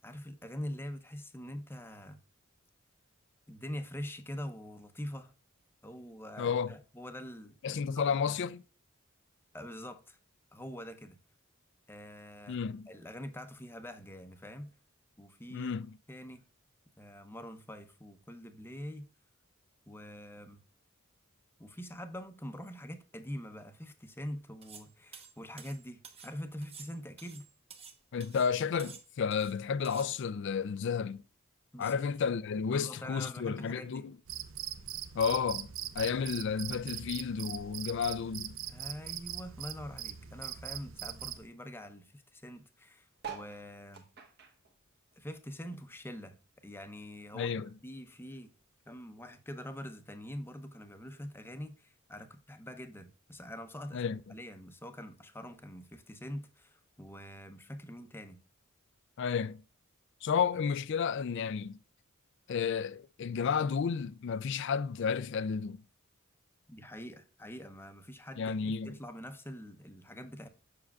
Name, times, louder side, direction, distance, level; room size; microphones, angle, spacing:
voice 1, 0.0-2.2 3.5-5.3 5.8-8.4 9.5-10.2 10.5-11.2 11.9-12.6 12.9-14.7 15.2-15.7 16.1-16.4 17.0-19.1 19.9-20.6 21.6-27.5 31.7-32.1 32.7-34.1 38.7-44.1 45.2-46.4 46.6-47.5 47.8-48.5 48.9-58.4 66.7-70.5, equal, 10° left, 0.7 m, -44 dB
voice 2, 6.4-6.7 7.6-8.6 12.5-12.9 15.5-15.9 28.1-31.2 31.8-34.1 35.1-35.7 36.0-38.5 47.3-47.7 53.9-54.3 59.2-59.6 60.2-61.8 62.5-65.8 68.4-68.9, left 6 dB, 60° left, 0.4 m, -32 dB
sound 1, 24.6-24.9 25.1-26.3 26.6-28.0 28.2-28.5 28.8-29.5 29.8-30.1, right 6 dB, 30° right, 0.9 m, -51 dB
Cricket, 34.3-41.5, right 10 dB, 65° right, 0.6 m, -41 dB
sound 2, 43.2-45.9 46.3-47.8 48.3-48.4 48.5-48.6 48.8-49.2 50.0-50.1, right 8 dB, 50° right, 1.2 m, -48 dB
7.2 x 6.2 x 2.3 m
head